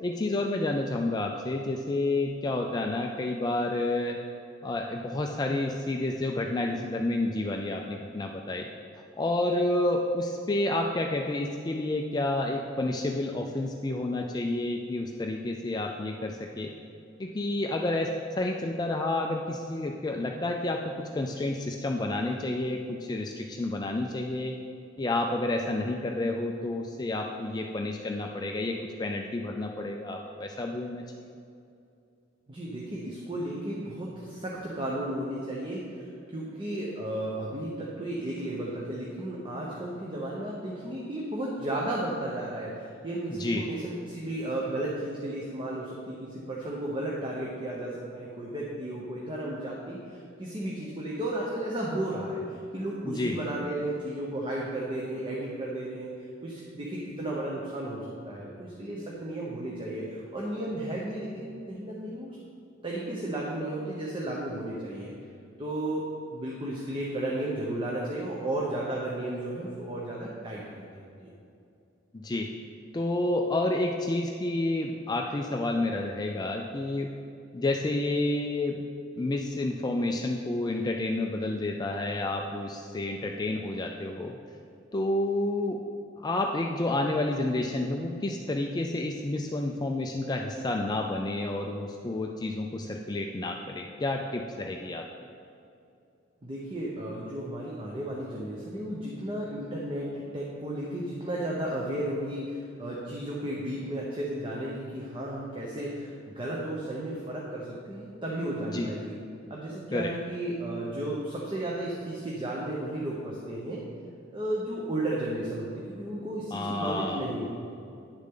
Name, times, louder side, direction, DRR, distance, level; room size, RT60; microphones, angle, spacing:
voice 1, 0.0-4.2 4.6-8.7 9.2-16.7 17.2-18.1 18.4-24.5 25.0-31.3 43.3-43.7 53.0-53.4 72.1-72.5 72.9-77.1 77.5-78.8 79.2-84.4 84.9-85.8 86.2-95.0 108.7-108.9 109.9-110.1 116.5-117.3, left 2 dB, 20° left, 2 dB, 0.4 m, -30 dB
voice 2, 32.5-36.0 36.3-62.4 62.8-65.1 65.6-66.0 66.3-71.3 96.4-109.2 109.5-113.9 114.3-117.7, right 1 dB, 25° right, -4 dB, 1.0 m, -34 dB
9.9 x 7.2 x 3.8 m, 2.6 s
head